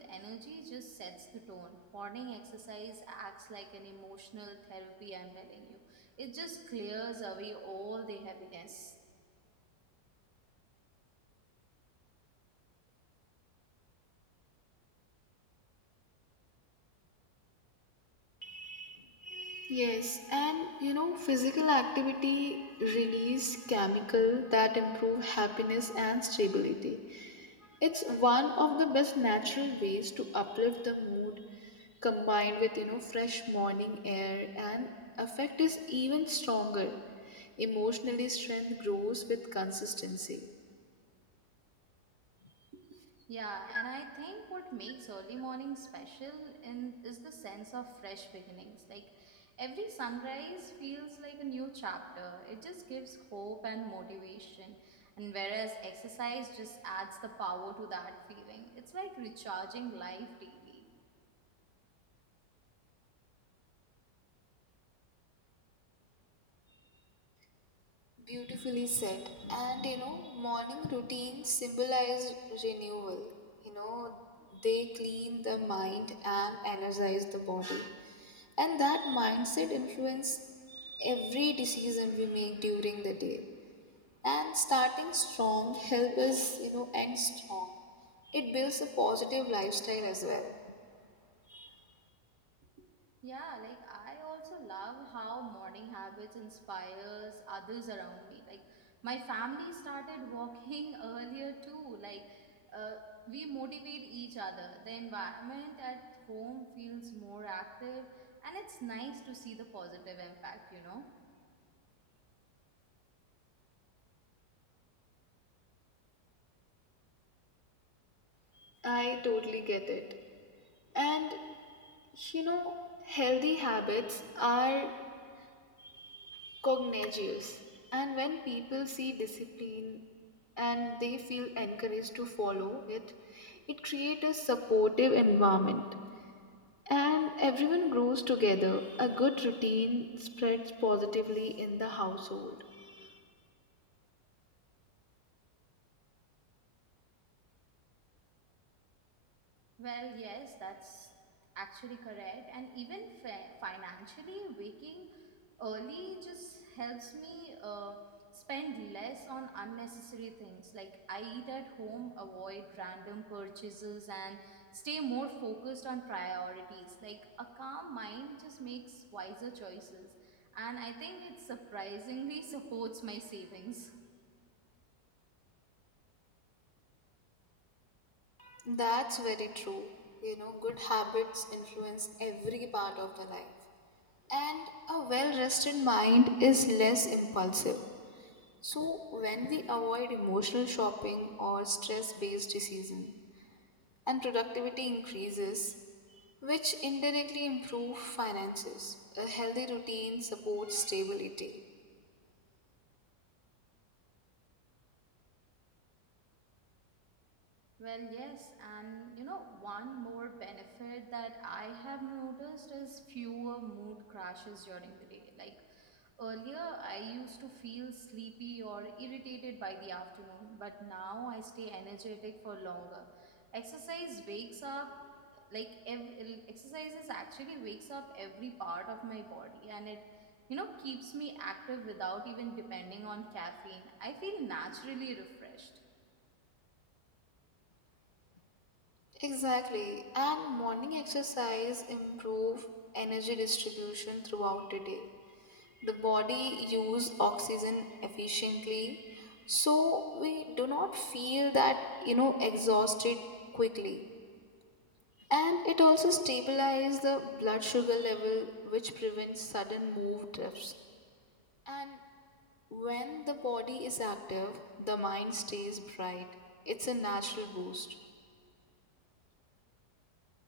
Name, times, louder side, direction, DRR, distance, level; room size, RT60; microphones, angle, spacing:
voice 1, 0.0-8.9 42.7-43.0 43.3-60.8 92.8-92.9 93.2-106.0 106.3-111.1 149.8-151.1 151.6-155.3 155.6-158.0 158.3-174.0 207.8-224.9 225.5-230.0 230.5-235.7, right 5 dB, 70° right, 5 dB, 2.3 m, -43 dB
voice 2, 18.4-34.9 35.2-37.0 37.2-40.5 43.7-43.9 68.3-73.3 73.6-74.2 74.5-80.4 80.7-83.4 84.2-87.7 88.2-90.6 91.5-91.7 118.6-120.0 120.9-121.5 121.8-122.7 123.0-124.9 125.8-130.0 130.6-133.0 133.3-135.8 136.9-143.2 178.4-179.9 180.2-183.5 184.3-187.8 188.2-188.3 188.6-193.1 194.1-195.7 196.4-201.6 239.2-242.7 242.9-245.1 245.5-253.2 253.5-254.0 255.3-260.7 261.7-262.0 262.7-266.3 266.7-267.9, left 2 dB, 40° left, 6 dB, 0.8 m, -33 dB
27.5 x 21.5 x 8.8 m, 2.2 s
omnidirectional pair, 1.9 m